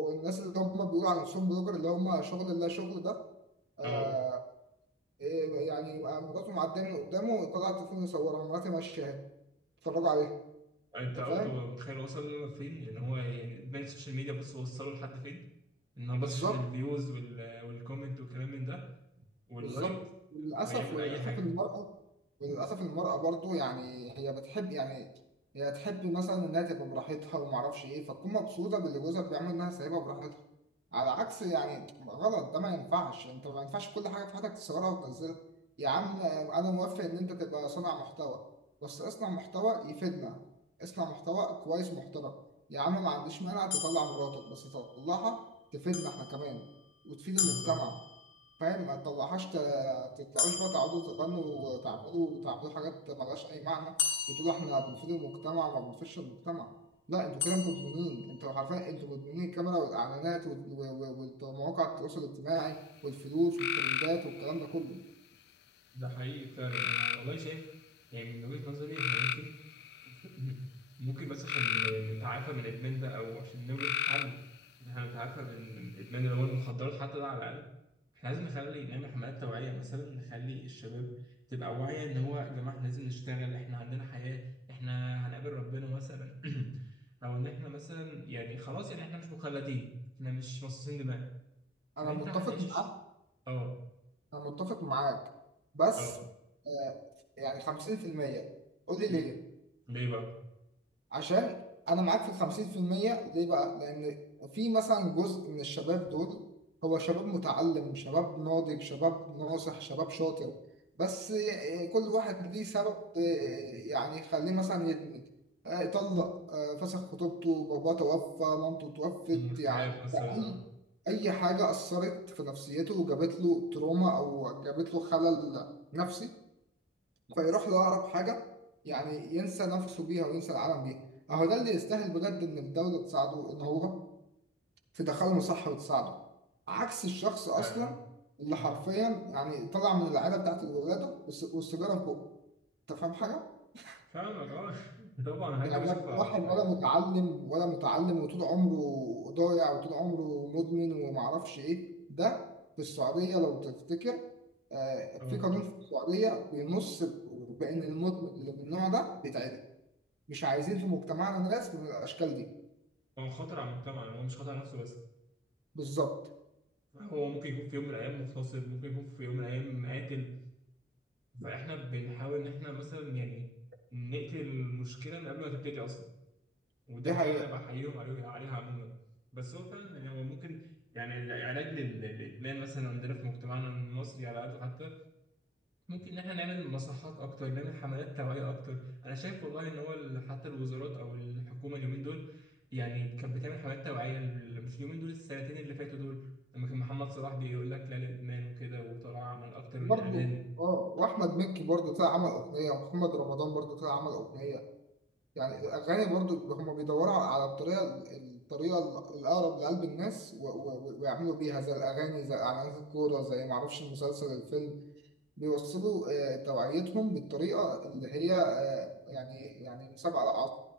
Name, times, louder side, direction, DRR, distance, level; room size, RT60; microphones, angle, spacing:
voice 1, 0.0-3.2 3.8-4.4 5.2-9.2 9.8-10.3 11.3-11.5 16.2-16.6 19.6-20.0 20.3-21.9 22.4-25.1 25.5-30.3 30.9-35.4 35.8-38.4 38.8-40.4 40.8-42.4 42.7-45.4 45.7-46.6 47.0-47.9 48.6-54.0 54.3-56.7 57.1-65.0 92.0-92.9 94.3-95.2 95.7-96.0 96.6-97.0 97.4-98.5 98.9-99.3 101.1-101.6 101.9-106.4 106.8-110.5 111.0-115.2 115.6-119.9 120.1-120.6 121.1-126.3 127.3-128.4 128.8-131.0 131.3-134.0 135.0-136.1 136.7-137.9 138.4-142.2 142.9-143.4 143.7-144.0 145.6-152.4 152.8-154.2 154.7-159.6 160.3-162.5 165.7-166.1 171.4-171.5 177.0-177.4 199.8-200.2 200.6-204.6 205.4-214.8 215.4-220.5, right 2 dB, 70° right, 5 dB, 1.3 m, -33 dB
voice 2, 3.8-4.1 10.9-15.4 16.0-18.8 19.5-20.0 20.6-21.5 47.4-47.8 65.9-67.6 68.1-69.5 70.0-70.6 71.0-74.4 74.8-77.6 78.2-81.1 81.5-86.9 87.2-89.9 90.2-91.2 92.0-92.8 93.5-93.7 96.0-96.1 99.1-99.3 99.9-100.3 119.3-120.6 137.6-137.9 138.5-138.8 144.1-146.7 155.2-155.5 163.2-164.9 166.9-170.3 171.3-173.5 173.9-176.1 176.9-178.9 179.3-180.6 180.9-184.9 185.9-196.2 196.5-200.4, equal, 25° right, -1 dB, 2.0 m, -39 dB
sound 1, 43.7-45.1 45.9-46.9 47.4-48.6 50.4-51.9 54.0-55.6 57.4-58.6, left 7 dB, 85° left, 2.2 m, -37 dB
sound 2, 63.6-64.6 66.7-67.5 68.9-70.2 71.5-72.6 73.8-74.4 76.1-76.7, left 10 dB, 65° left, 0.4 m, -34 dB
14.5 x 10.0 x 3.3 m, 0.84 s
head